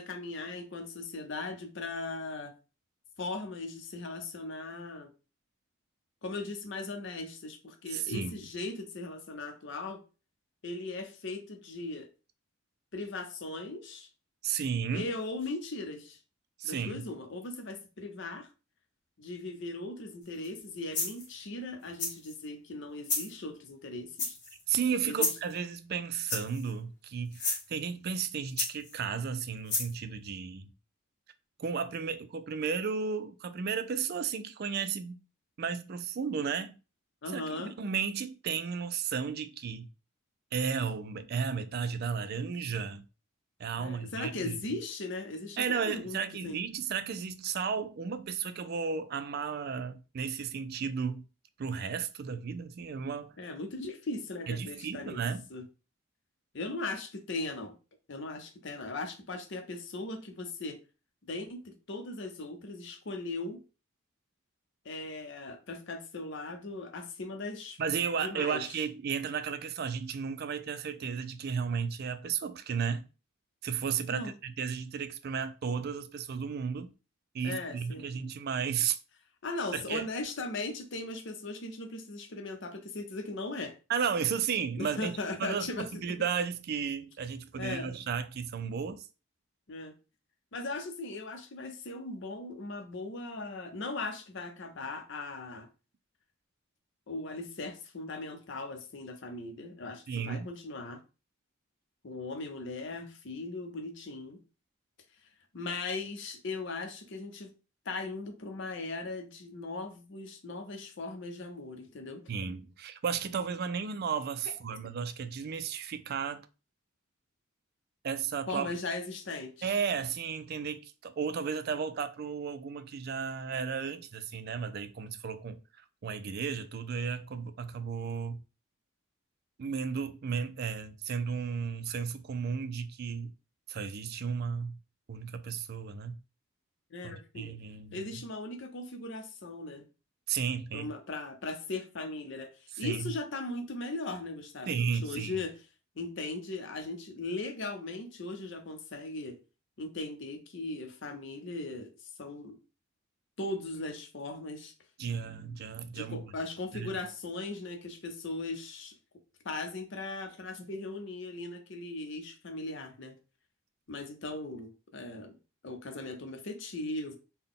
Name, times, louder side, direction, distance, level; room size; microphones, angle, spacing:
voice 1, 0.0-2.5 3.2-5.1 6.2-10.0 10.6-12.1 12.9-14.1 14.9-16.2 16.6-18.5 19.2-24.4 25.0-25.3 37.2-37.7 43.8-46.6 53.4-55.2 55.5-55.6 56.5-57.7 58.1-60.8 61.3-63.6 64.8-67.8 68.2-68.8 74.1-74.3 77.4-78.3 79.4-83.7 84.8-86.2 87.6-87.9 89.7-89.9 90.5-95.7 97.1-101.0 102.0-104.4 105.5-107.5 107.9-112.2 114.5-114.6 118.5-119.7 136.9-137.5 137.9-139.8 140.7-145.5 146.0-149.4 149.8-152.6 153.4-154.7 155.9-158.9 159.4-163.1 163.9-165.4 165.6-167.2, left 2 dB, 60° left, 0.7 m, -38 dB
voice 2, 7.9-8.3 14.4-15.1 16.6-17.0 24.7-30.7 31.6-35.2 35.6-36.8 37.3-39.9 40.5-43.0 43.6-44.6 45.6-51.2 51.6-53.5 54.5-55.4 67.8-73.1 73.6-76.9 77.3-79.0 79.7-80.1 83.9-89.1 100.1-100.5 112.3-116.4 118.0-118.7 119.6-125.6 126.0-128.4 129.6-133.3 133.7-134.8 135.1-136.2 137.0-138.0 140.3-140.9 142.8-143.1 144.7-145.4 155.0-156.2 156.7-156.9, right 6 dB, 50° right, 0.4 m, -34 dB
sound 1, 20.4-20.6 20.9-21.3 22.0-22.4 23.0-23.3 24.2-24.6 25.2-25.5 26.3-26.7 27.3-27.6 28.6-29.0 29.7-29.9, left 3 dB, 40° left, 1.3 m, -31 dB
3.8 x 2.2 x 3.6 m
head